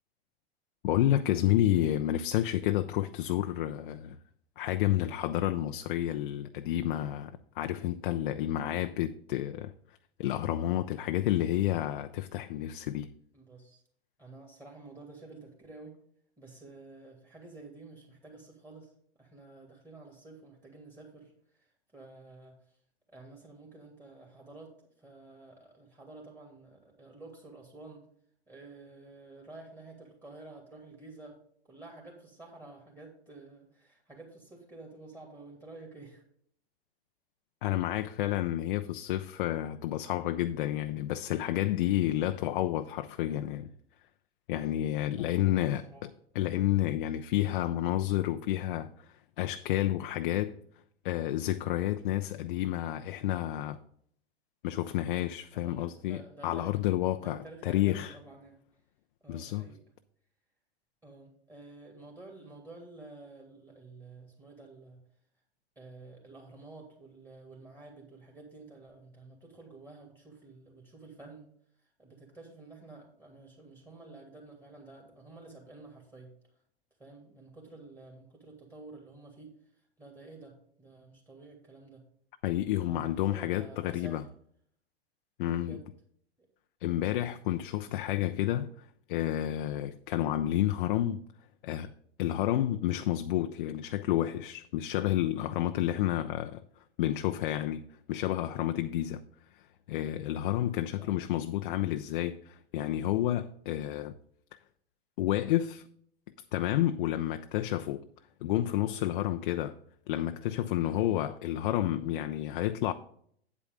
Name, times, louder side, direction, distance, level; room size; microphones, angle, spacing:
voice 1, 0.8-4.2 4.6-9.7 10.2-13.1 37.6-43.7 44.5-50.6 51.0-53.8 54.6-58.1 59.3-59.6 82.4-84.2 85.4-85.8 86.8-91.3 91.6-91.9 92.2-96.6 97.0-99.2 99.9-104.1 105.2-105.8 106.5-108.0 108.4-109.8 110.1-112.9, left 13 dB, 55° left, 0.6 m, -30 dB
voice 2, 13.3-13.8 14.2-16.0 16.4-18.9 19.2-22.8 23.1-28.1 28.5-31.4 31.7-36.2 45.2-46.0 55.5-56.7 57.2-58.6 59.2-59.8 61.0-65.0 65.8-71.5 71.8-76.3 77.0-82.0 82.8-84.3 85.4-85.8 86.4-86.5 86.8-87.3 100.9-101.3, right 3 dB, 10° right, 2.4 m, -51 dB
8.6 x 8.4 x 3.7 m
hypercardioid pair, 110°, 31 cm